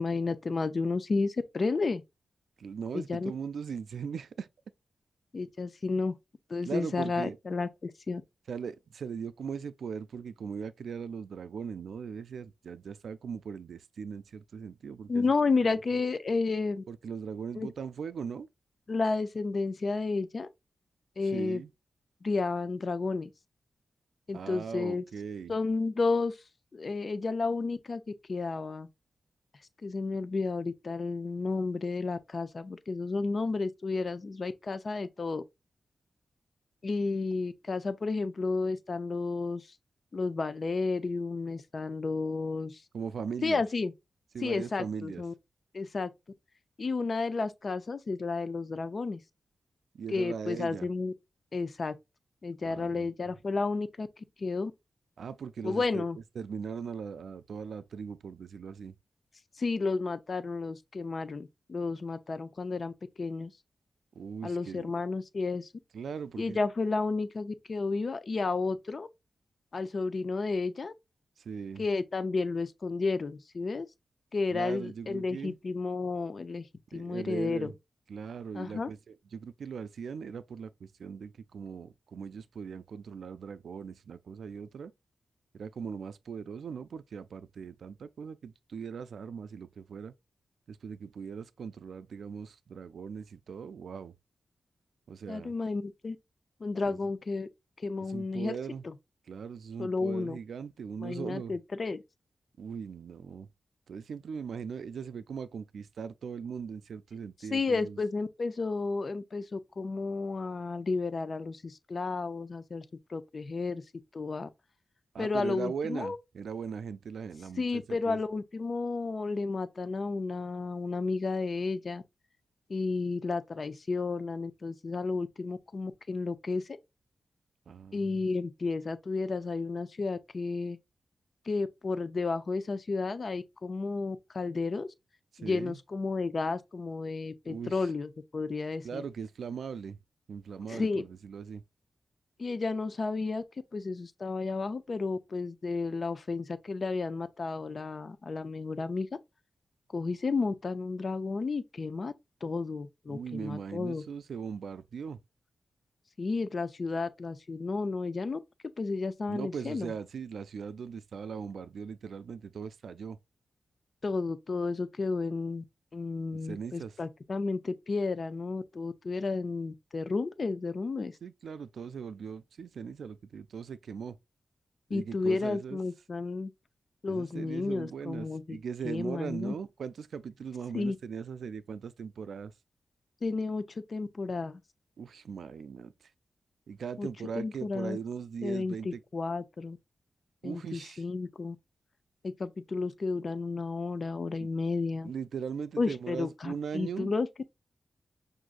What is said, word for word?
Imagínate, más de uno sí se prende. No, es que Ella todo no, el mundo se incendia. ella sí no. Entonces Claro, esa era, porque esa era la cuestión. o sea, le- se le dio como ese poder porque como iba a criar a los dragones, ¿no? Debe ser, ya, ya estaba como por el destino en cierto sentido, porque así No, y como mira dices, que eh, porque los dragones botan fuego, ¿no? la descendencia de ella eh, Sí. criaban dragones. Ah, ok. Entonces son dos, eh, ella es la única que quedaba. Es que se me olvidó ahorita el nombre de la casa, porque esos son nombres, tuvieras, eso hay casa de todo. Y casa, por ejemplo, están los, los Valerium, están los... Como Sí, familias, así, sí, sí, varias exacto, familias. son, exacto. Y una de las casas es la de los dragones, Y era que la pues de hace, ella. mu- exacto, ella era, la- Ah, ella fue la única que quedó. ah, porque O los este- bueno, exterminaron a, la- a toda la tribu, por decirlo así. sí, los mataron, los quemaron, los mataron cuando eran pequeños, Uy, a es los que, hermanos y eso. claro, Y porque, ella fue la única que quedó viva y a otro, al sobrino de ella, sí, que también lo escondieron, ¿sí ves? Que era claro, el, yo el creo que legítimo, el eh, legítimo heredero, heredero. claro, y la Ajá. cuestión, yo creo que lo hacían era por la cuestión de que como, como ellos podían controlar dragones y una cosa y otra, era como lo más poderoso, ¿no? Porque aparte de tanta cosa que tú tuvieras armas y lo que fuera, después de que pudieras controlar, digamos, dragones y todo, wow. O Claro, sea, imagínate, un es, dragón que quema es un un poder, ejército, claro, es un solo poder uno. gigante, uno solo. Imagínate, tres. Uy, no. Entonces siempre me imagino, ella se ve como a conquistar todo el mundo en cierto sentido Sí, con sus... después empezó, empezó como a liberar a los esclavos, a hacer su propio ejército, a, Ah, pero a pero lo era último, buena, era buena gente la, la sí, muchacha, pero a pues. lo último le matan a una, una amiga de ella y la traicionan, entonces a lo último como que enloquece Ah, y empieza, tuvieras, hay una ciudad que, que por debajo de esa ciudad hay como calderos sí. llenos como de gas, como de Uy, petróleo, se podría decir. claro que es flamable, inflamable, por Sí, decirlo así. y ella no sabía que pues eso estaba allá abajo, pero pues de la ofensa que le habían matado la, a la mejor amiga, coge y se monta en un dragón y quema todo, lo Uy, me quema imagino todo. eso se bombardeó. Sí, la ciudad, la ciudad, no, no, ella no, porque pues ella estaba en No, el pues, o cielo. sea, sí, la ciudad donde estaba la bombardeó literalmente, todo estalló. Todo, todo eso quedó en, en, pues Cenizas. prácticamente piedra, ¿no? Todo tuviera en derrumbes, derrumbes. Sí, claro, todo se volvió, sí, ceniza, lo que te digo, todo se quemó. Y Y qué cosa, tuvieras, esas, muestran esas los series son niños buenas como y se que se queman, demoran, ¿no? ¿no? ¿Cuántos capítulos más o menos Sí, tenía esa serie? ¿Cuántas temporadas? tiene ocho temporadas, Uy, imagínate. Y cada ocho temporada que por ahí temporadas unos de diez veinte. veinticuatro, Uy, veinticinco. Hay capítulos que duran una hora, hora y media. literalmente te Uy, pero demoras un año, capítulos que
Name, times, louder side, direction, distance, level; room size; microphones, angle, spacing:
voice 1, 0.0-2.0 2.9-3.3 5.3-6.1 6.5-8.2 15.1-16.8 17.6-17.7 18.9-20.5 21.2-21.6 22.2-23.3 24.3-25.0 25.5-26.4 26.7-28.0 28.3-28.9 29.8-35.4 36.8-39.6 40.1-42.8 43.4-43.9 44.4-45.3 45.7-46.1 46.8-49.2 50.1-51.1 51.5-52.0 52.4-54.1 54.4-54.7 55.6-56.2 59.6-62.9 63.2-63.5 64.4-65.7 66.4-69.1 69.7-70.9 71.8-73.9 74.3-76.7 76.9-77.7 78.6-78.9 95.3-96.2 96.6-97.5 97.8-98.5 98.8-98.9 99.8-100.4 101.0-102.0 107.5-112.8 113.1-113.8 114.1-114.5 115.2-116.2 117.6-122.0 122.7-126.8 127.9-130.8 131.5-134.9 135.4-139.0 140.7-141.0 142.4-143.4 143.7-149.1 149.9-152.1 152.4-154.0 156.2-158.4 158.8-159.9 164.0-165.6 165.9-171.1 174.9-176.5 177.0-178.6 178.8-179.5 180.7-181.0 183.2-183.6 183.9-184.6 187.0-187.1 187.4-188.0 188.4-189.8 190.4-191.6 192.2-195.1 195.8-197.3, left 3 dB, 45° left, 0.6 m, -32 dB
voice 2, 2.6-4.5 5.9-6.0 6.6-7.4 8.5-15.2 15.6-16.0 16.9-18.5 21.2-21.7 24.3-25.5 42.9-43.6 44.3-45.2 49.9-50.9 52.6-53.3 55.2-56.1 56.4-58.9 64.2-64.9 65.9-66.6 71.4-71.8 74.5-75.6 76.9-77.7 78.1-84.9 85.5-90.1 90.7-94.1 95.1-95.5 96.8-97.0 98.1-98.8 99.3-101.6 102.6-103.5 103.9-108.0 115.1-118.2 127.7-128.2 135.3-135.8 137.5-137.9 138.8-140.0 140.3-141.6 153.1-155.2 159.3-163.2 166.4-167.0 171.2-174.2 174.9-175.8 177.1-182.5 185.0-186.1 186.7-189.0 190.4-191.0 194.4-194.5 195.0-197.1, right 6 dB, 85° right, 0.3 m, -39 dB
6.0 x 2.6 x 2.5 m
wide cardioid pair, 130°, 0 cm